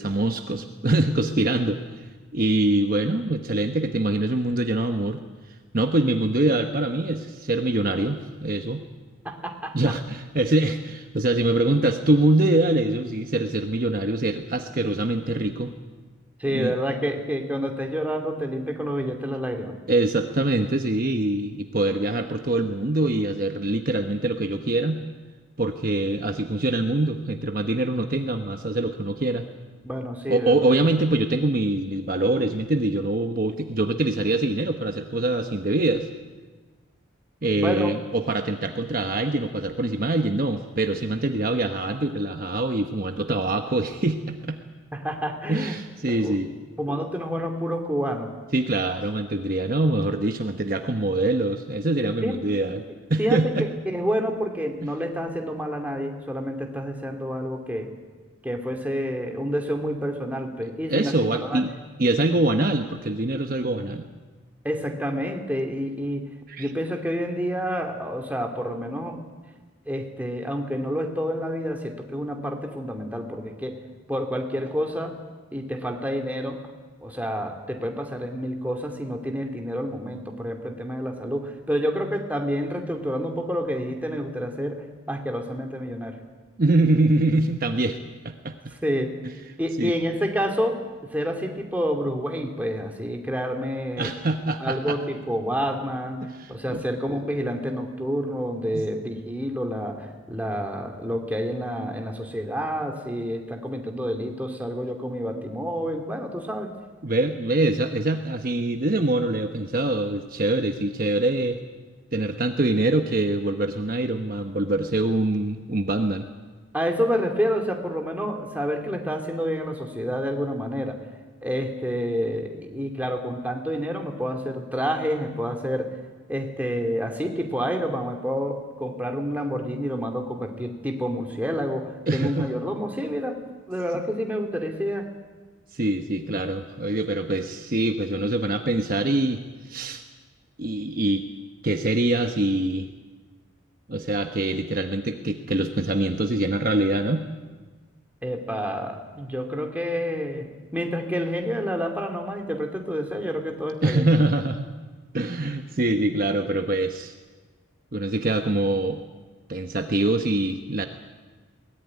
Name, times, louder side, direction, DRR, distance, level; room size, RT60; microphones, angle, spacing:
voice 1, 0.0-2.0 2.3-5.2 5.7-8.8 9.7-15.7 16.5-16.7 19.9-25.0 25.6-29.5 30.3-36.1 37.4-44.6 45.5-46.5 48.5-52.8 53.1-53.7 60.9-61.7 62.0-64.1 66.5-66.7 86.6-88.0 88.2-88.7 89.8-89.9 94.0-95.0 96.7-96.8 98.7-98.8 107.0-111.6 112.1-116.3 132.1-132.5 135.7-140.0 140.6-141.2 141.6-142.9 143.9-147.2 153.8-154.7 155.1-157.1 157.9-159.0 159.5-160.9, right 2 dB, 45° right, 6 dB, 1.0 m, -24 dB
voice 2, 9.2-9.8 16.4-19.7 29.8-30.6 37.6-37.9 44.9-45.8 46.1-46.4 46.8-48.3 52.2-52.4 53.2-57.9 58.4-61.6 64.6-66.3 66.6-69.2 69.9-73.8 74.1-75.2 75.5-76.6 77.0-86.2 88.7-89.1 89.6-94.1 94.6-96.2 96.5-106.7 116.7-121.0 121.4-126.0 126.3-133.4 133.7-135.1 148.2-154.1, equal, 10° right, 2 dB, 2.4 m, -28 dB
22.0 x 18.5 x 9.7 m, 1.4 s
head